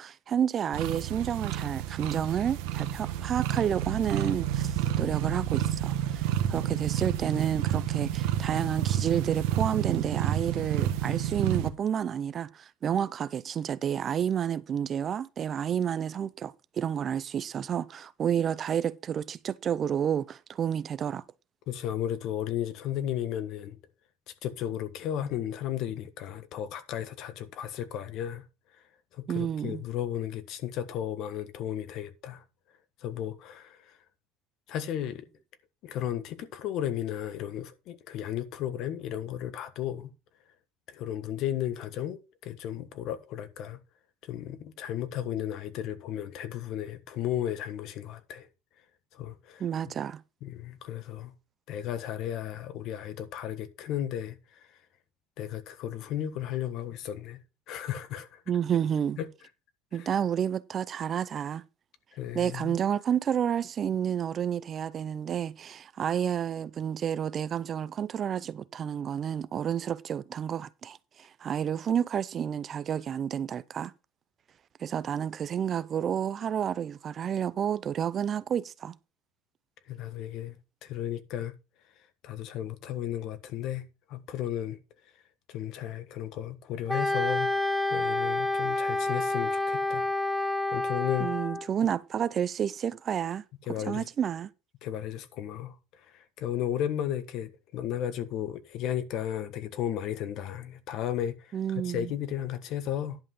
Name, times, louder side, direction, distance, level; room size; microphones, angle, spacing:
voice 1, 0.0-21.2 29.3-29.8 49.6-50.2 58.5-59.2 59.9-61.6 62.3-73.9 74.8-78.9 91.2-93.4 93.8-94.5 101.5-102.1, right 8 dB, 35° right, 0.5 m, -30 dB
sound 1, 0.7-11.7, right 11 dB, 75° right, 1.3 m, -29 dB
voice 2, 6.3-6.6 21.7-23.8 24.4-28.4 29.1-32.4 33.0-34.0 34.7-35.3 35.8-40.1 40.9-43.8 44.2-48.5 49.1-49.6 50.4-51.3 51.7-54.7 55.4-57.4 57.7-58.4 59.2-59.3 59.9-60.1 62.1-62.8 79.9-81.5 82.2-84.8 85.5-87.5 87.9-90.1 90.4-91.3 93.7-94.0 94.8-101.6 101.8-103.2, left 11 dB, 55° left, 1.4 m, -34 dB
Wind instrument woodwind instrument, 86.9-91.7, left 2 dB, 5° right, 0.8 m, -28 dB
11.0 x 5.5 x 5.5 m
supercardioid pair, 130°, 0 cm